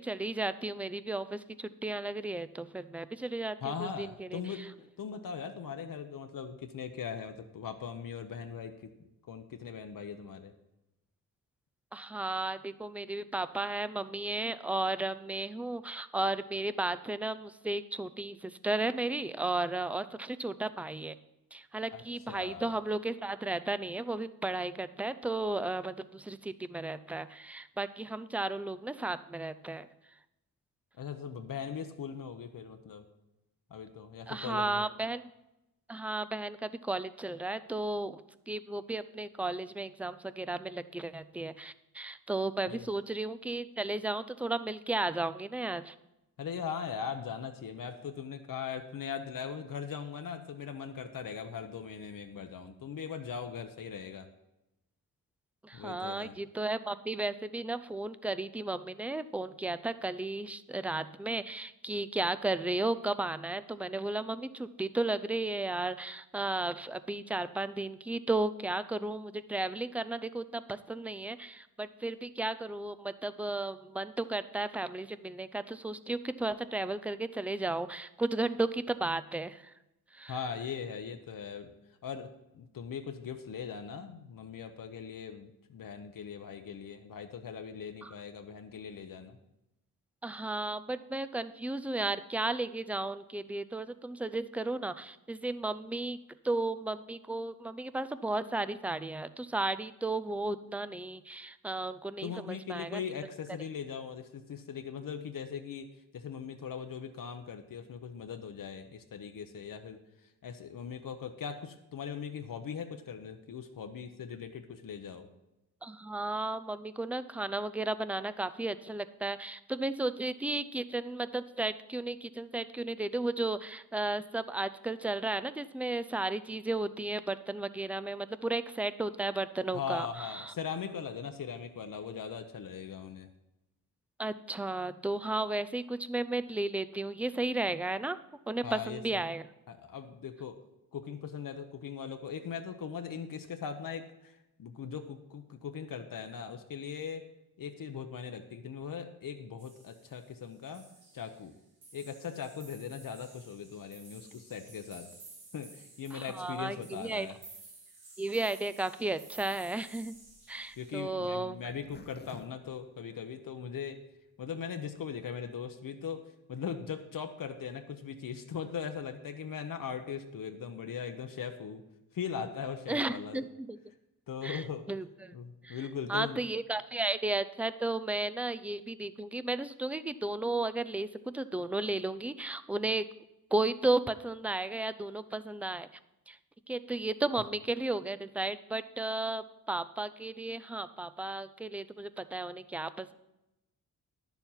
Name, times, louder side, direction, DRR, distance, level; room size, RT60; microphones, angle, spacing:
voice 1, 0.0-4.6 11.9-21.2 21.5-29.9 34.3-35.3 35.9-46.0 55.6-79.7 80.1-80.4 88.0-88.1 90.2-96.2 96.4-103.0 115.8-130.5 134.2-138.2 138.5-139.4 156.1-157.3 158.2-160.2 160.5-161.7 172.9-173.8 174.4-175.4 175.6-175.8 176.1-183.0 183.5-185.9 186.3-186.4 186.7-193.1, right 2 dB, 5° right, 13 dB, 0.3 m, -34 dB
voice 2, 3.6-4.7 5.0-8.9 9.3-10.5 21.9-22.0 22.3-22.7 31.0-33.1 33.7-34.9 42.7-42.9 46.4-54.3 55.7-56.3 80.3-81.7 82.0-89.4 102.2-105.9 106.1-110.0 110.4-115.3 129.7-133.3 138.6-139.0 139.7-140.6 140.9-147.2 147.6-150.8 151.1-151.5 151.9-155.1 155.5-157.4 160.8-164.0 164.4-171.8 172.1-173.4 174.3-174.9 175.3-176.4, left 7 dB, 65° left, 6 dB, 0.8 m, -40 dB
sound 1, 149.6-150.3 150.7-151.5 151.8-161.0, right 3 dB, 85° right, 2.9 m, -54 dB
Zipper (clothing), 159.3-163.7 164.1-164.2 164.4-164.5 164.7-165.1, left 5 dB, 30° left, 0.7 m, -54 dB
10.5 x 7.1 x 5.6 m, 0.91 s
wide cardioid pair, 110°, 36 cm